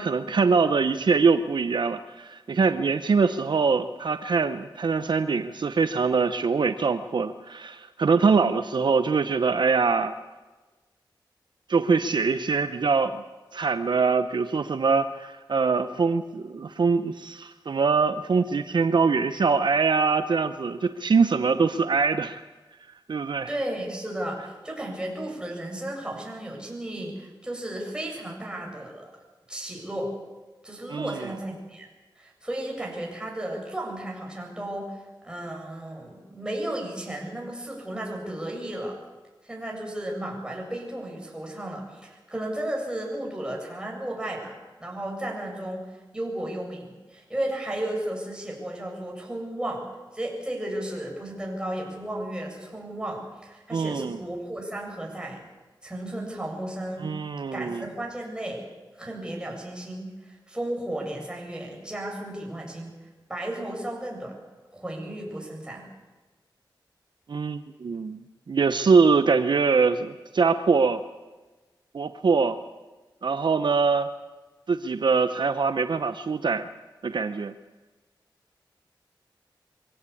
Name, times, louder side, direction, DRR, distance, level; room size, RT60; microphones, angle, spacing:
voice 1, 0.0-10.2 11.7-13.2 13.5-22.4 23.1-23.5 30.9-31.3 53.7-54.2 57.0-57.9 67.3-71.0 71.9-72.6 73.2-74.1 74.7-76.7 77.0-77.5, right 5 dB, 70° right, 10 dB, 0.8 m, -23 dB
voice 2, 23.5-29.1 29.5-30.1 30.6-31.9 32.2-39.0 39.4-45.9 46.1-49.8 50.1-55.4 55.8-57.1 57.5-58.6 58.9-62.9 63.3-64.3 64.7-65.9, right 1 dB, 10° right, -1 dB, 7.9 m, -34 dB
24.0 x 17.0 x 8.5 m, 1.2 s
wide cardioid pair, 70°, 8 cm